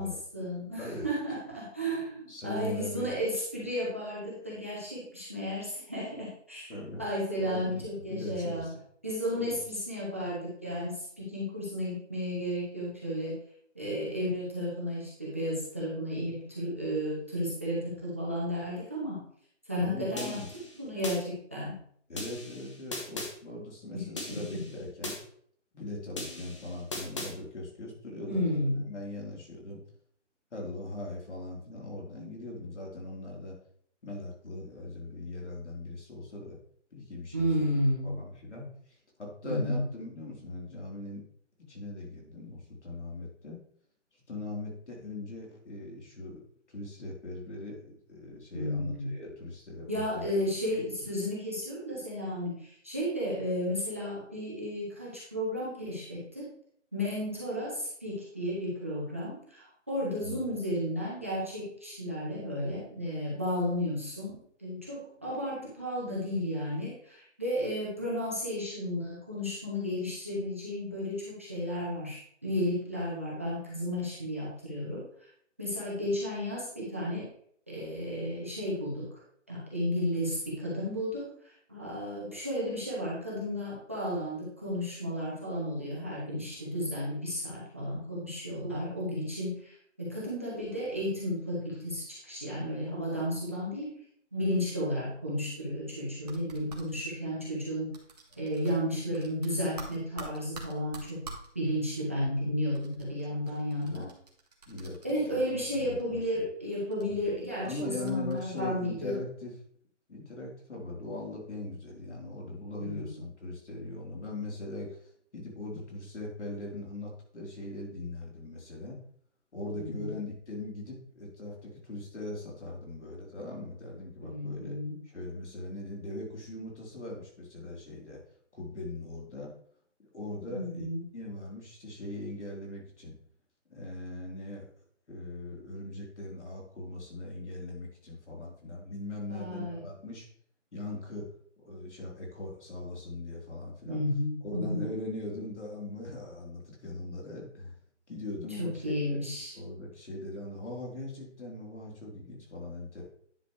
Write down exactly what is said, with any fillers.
Aslı. Ay biz bunu Selamünaleyküm. espri yapardık da gerçekmiş meğerse. Tabii. Ay Selami Oldu. çok yaşa ya. Bilirsiniz. Biz onun esprisini yapardık yani speaking kursuna gitmeye gerek yok şöyle e, Eylül tarafına işte Beyazıt tarafına inip tur, e, turistlere takıl falan derdik ama sen Hı hı. hakikaten yaptın mı bunu gerçekten? Evet, evet, evet. O oradası mesela sıra beklerken, bilet alırken falan filan orada kös kös duruyorlar Hmm. zaten. Ben yanaşıyordum. Hello, hi falan filan oradan giriyordum. Zaten onlar da meraklı. Acaba yerelden birisi olsa da bir iki bir şey sorsun Hmm. falan filan. Hı Hatta ne hı. yaptım biliyor musun? Hani caminin içine de girdim o Sultanahmet'te. Sultanahmet'te önce e, şu turist rehberleri e, şey Hmm. anlatıyor ya turistlere Ya orada. e, şey sözünü kesiyorum da Selami. Şey de e, mesela bir e, kaç program keşfettim. Mentora Speak diye bir program. Orada Zoom üzerinden gerçek kişilerle böyle e, bağlanıyorsun. E, çok abartı pahalı da değil yani. Ve e, pronunciation'ını, konuşmanı geliştirebileceğin böyle çok şeyler var. Üyelikler var. Ben kızıma şimdi yaptırıyorum. Mesela geçen yaz bir tane e, şey bulduk. İngiliz bir kadın bulduk. Aa, şöyle de bir şey var. Kadınla bağlandık, konuşmalar falan oluyor. Her gün işte düzenli bir saat falan konuşuyorlar. O gün için e, kadın da bir de eğitim fakültesi çıkışı yani öyle havadan sudan değil. Bilinçli olarak konuşturuyor çocuğu. Ne bileyim konuşurken çocuğun e, yanlışlarını düzeltme tarzı falan çok bilinçli. Ben dinliyordum tabii yandan yandan. Evet Yapmışlar öyle bir şey yapmışlar. yapabilir yapabilir. Gerçi Ama o yani o zamanlar var şey mıydı? interaktif interaktif ama doğallık en güzeli yani orada Hmm. bulabiliyorsan turistleri yoğunu. Ben mesela gidip orada turist rehberlerinin anlattıkları şeyleri dinlerdim mesela. Hı Oradaki hı. öğrendiklerimi gidip etraftaki turistlere satardım böyle tamam mı? Derdim ki Hı bak böyle hı. şöyle mesela ne diyeyim deve kuşu yumurtası varmış mesela şeyde kubbenin orada. Hı Orada hı. niye varmış işte şeyi engellemek için. Ee, ne e, örümceklerin ağ kurmasını engellemek için falan filan. Bilmem nerede ne Vay. varmış. Yankı e, şey yap, eko sallasın diye falan Hı filan. hı. Hı Oradan hı. öğreniyordum da ama anlatırken onları gidiyordum o Çok şeyleri iyiymiş. oradaki şeyleri anla. Aa gerçekten mi? Vay çok ilginç falan enter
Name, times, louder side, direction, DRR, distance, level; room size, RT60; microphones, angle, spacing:
voice 1, 0.0-6.7 7.0-8.7 9.0-13.4 13.7-19.2 19.7-20.4 20.8-21.8 23.9-24.6 28.3-28.9 37.3-38.2 39.4-39.9 48.5-49.2 49.9-56.5 56.9-75.1 75.6-77.3 77.7-79.1 79.5-93.9 94.3-97.9 98.4-101.2 101.5-104.1 105.0-109.1 112.8-113.2 119.7-120.1 124.2-125.0 130.5-131.0 139.3-139.8 143.9-144.9 148.6-149.5, equal, 10° right, -6 dB, 0.7 m, -33 dB
voice 2, 2.3-3.1 6.7-7.1 7.4-7.8 8.1-8.7 9.3-9.5 19.8-20.5 22.1-25.2 25.7-29.8 30.5-33.5 34.0-36.6 36.9-37.7 38.0-41.2 41.7-43.6 44.3-46.4 46.7-50.3 60.2-60.4 98.9-99.0 102.4-102.5 103.3-103.4 103.8-104.1 104.7-105.0 105.3-106.2 107.6-109.5 110.1-115.1 115.3-119.0 119.5-124.7 125.0-128.2 128.5-129.5 130.0-130.9 131.1-133.1 133.7-134.7 135.1-140.3 140.7-141.3 141.6-144.0 144.4-147.7 148.1-149.2 149.5-153.0, left 2 dB, 70° left, -2 dB, 3.9 m, -40 dB
sound 1, 20.2-21.2 22.2-23.3 24.2-25.2 26.2-27.3, left 2 dB, 25° left, 1.1 m, -39 dB
sound 2, 96.1-96.8 97.9-98.8 99.1-101.5 102.7-105.5 105.7-106.4 106.9-107.0 107.7-108.6, right 3 dB, 35° right, 1.5 m, -46 dB
10.0 x 6.5 x 3.3 m, 0.63 s
hypercardioid pair, 170°, 36 cm